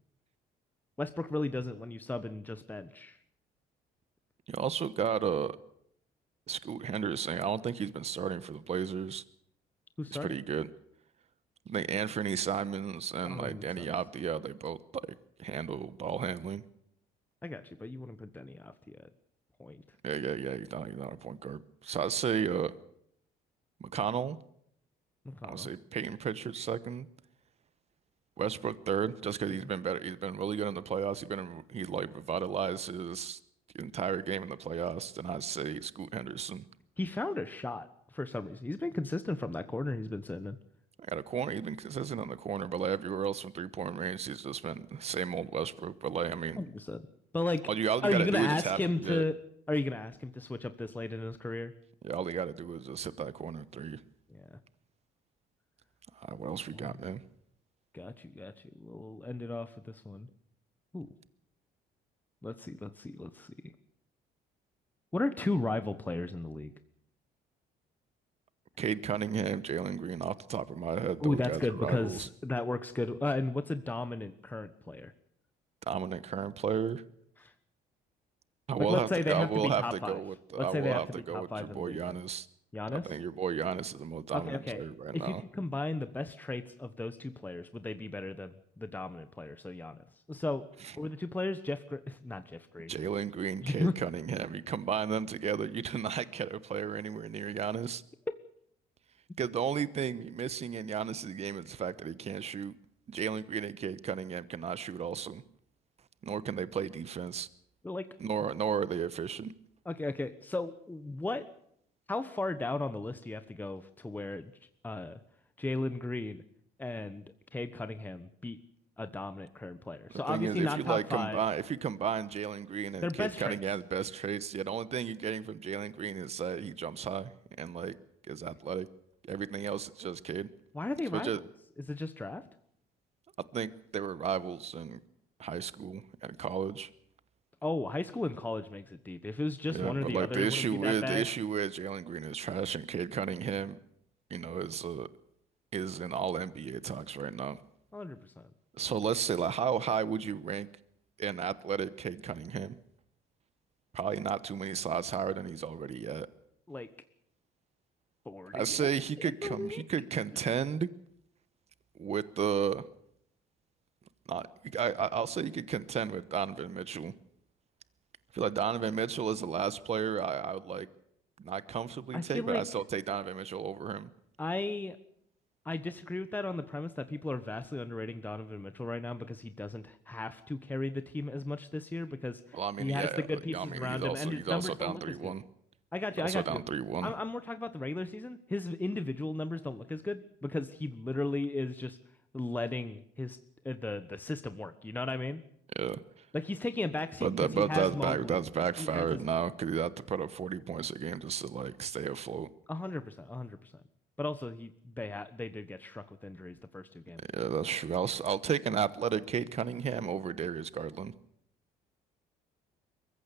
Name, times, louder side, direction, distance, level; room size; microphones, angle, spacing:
voice 1, 1.0-3.2 10.0-10.3 13.2-13.8 17.4-19.1 19.6-19.8 25.2-25.7 29.5-29.7 37.0-40.6 46.6-47.1 47.3-47.7 48.0-49.4 49.7-51.7 54.3-54.4 56.7-57.0 57.9-58.5 58.8-60.3 60.9-61.1 62.4-63.7 65.1-66.7 71.2-75.1 77.4-77.5 78.9-80.2 80.6-81.0 81.3-82.1 82.7-83.2 84.3-84.8 85.1-90.0 90.3-90.6 91.0-92.9 93.6-93.9 107.8-108.1 109.8-111.4 112.1-114.5 114.8-115.2 115.6-116.4 116.8-117.2 117.5-118.6 119.0-121.4 123.0-123.6 130.7-131.3 131.9-132.4 137.6-141.2 147.9-148.5 156.7-156.9 158.2-158.9 159.2-159.8 172.1-172.6 174.4-175.0 175.6-185.3 185.9-186.6 187.0-192.0 192.3-193.4 193.6-195.4 196.3-198.4 198.8-199.2 202.7-203.7 204.2-207.2, left 2 dB, 10° left, 1.1 m, -35 dB
voice 2, 4.5-5.6 6.5-9.2 10.2-10.7 11.7-14.8 15.4-16.6 20.0-22.7 23.8-24.4 25.4-27.1 28.4-33.4 33.7-36.6 41.0-46.6 47.7-49.2 52.0-54.0 56.1-57.2 68.8-72.3 75.9-77.0 78.7-82.5 82.9-85.4 90.8-90.9 92.9-98.0 99.4-102.8 103.1-105.4 106.2-107.5 108.2-109.5 120.3-127.3 127.6-128.0 128.3-128.9 129.2-130.5 131.1-131.4 133.5-135.0 135.4-136.9 139.7-143.8 144.3-145.1 145.7-147.6 148.7-150.7 151.2-152.7 153.9-156.3 158.5-160.9 162.0-162.9 164.3-167.1 168.3-170.9 171.4-174.1 182.5-185.4 186.2-187.1 195.7-196.3 197.2-202.5 207.2-211.1, right 7 dB, 40° right, 1.1 m, -34 dB
22.5 x 15.0 x 8.4 m
cardioid pair, 110°, 17 cm